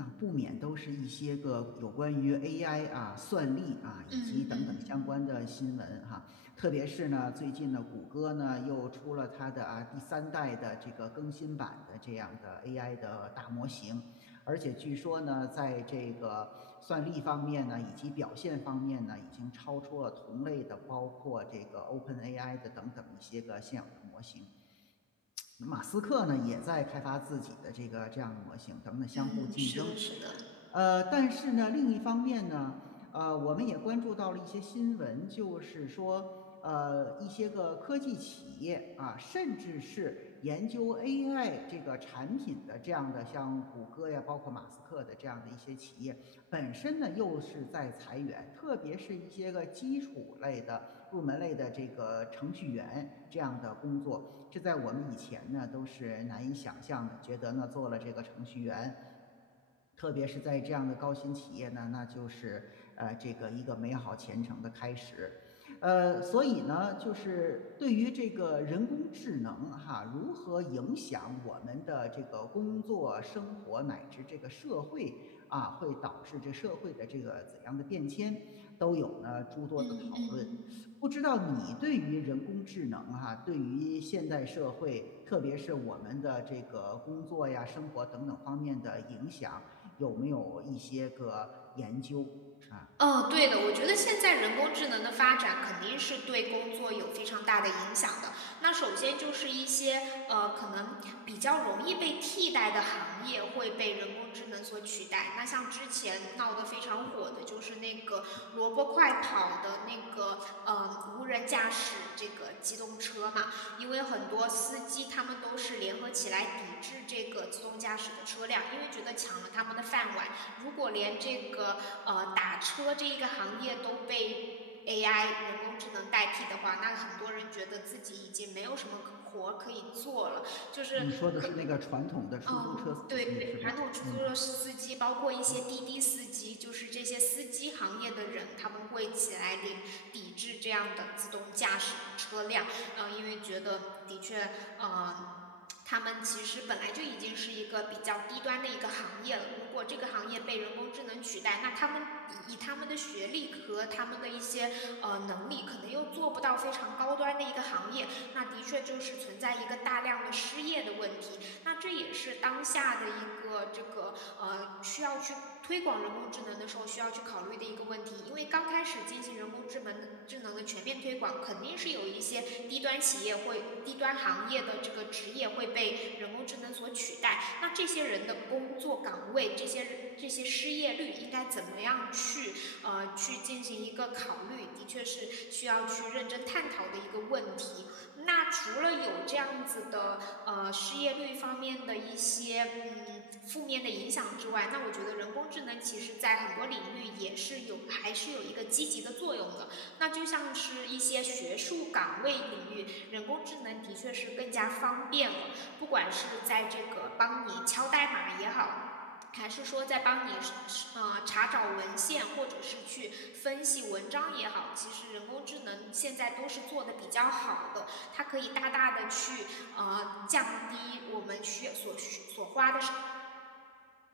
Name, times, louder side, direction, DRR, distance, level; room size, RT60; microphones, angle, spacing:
voice 1, 0.0-24.5 25.6-30.4 30.7-32.8 33.1-36.3 36.6-50.8 51.1-54.2 54.5-58.9 60.0-91.5 91.8-92.3 92.7-92.9 130.9-133.0 133.3-133.8 134.0-134.2 135.5-135.6, left 6 dB, 90° left, 7 dB, 0.4 m, -37 dB
voice 2, 4.1-4.8 29.1-30.3 79.8-80.5 93.0-124.4 124.9-131.5 132.5-132.8 133.1-145.3 145.9-208.8 209.3-222.9, right 3 dB, 50° right, 2 dB, 1.0 m, -35 dB
15.0 x 7.9 x 5.8 m, 2.4 s
head